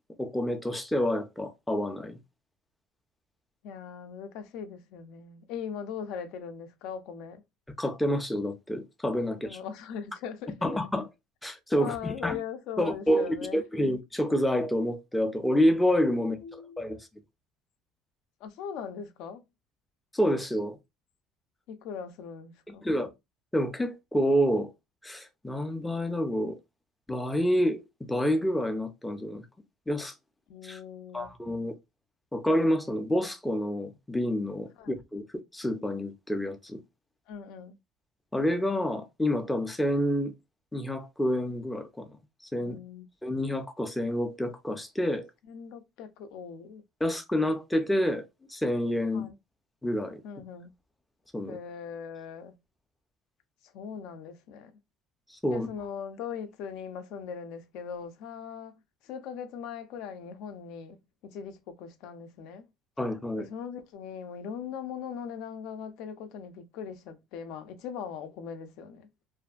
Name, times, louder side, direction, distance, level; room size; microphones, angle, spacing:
voice 1, 0.2-2.2 7.8-9.6 10.6-11.1 11.4-12.4 12.8-17.0 20.1-20.8 22.7-23.1 23.5-24.7 25.0-26.6 27.1-29.4 29.9-30.1 30.6-30.8 31.1-31.7 32.3-36.8 38.3-40.3 40.7-42.1 42.5-42.8 43.2-45.3 47.0-49.3 49.8-50.2 51.3-51.6 55.3-55.7 63.0-63.5, equal, 5° left, 0.4 m, -28 dB
voice 2, 3.6-7.4 9.4-10.6 11.8-13.6 16.2-17.0 18.4-19.4 21.7-22.8 30.5-31.3 34.8-34.9 37.3-37.8 42.6-43.1 45.5-46.8 49.1-49.4 50.2-50.7 51.5-52.6 53.7-54.7 55.5-58.7 59.0-61.0 61.2-62.6 63.4-69.1, left 7 dB, 65° left, 0.4 m, -40 dB
2.5 x 2.4 x 2.3 m
cardioid pair, 150°, 0 cm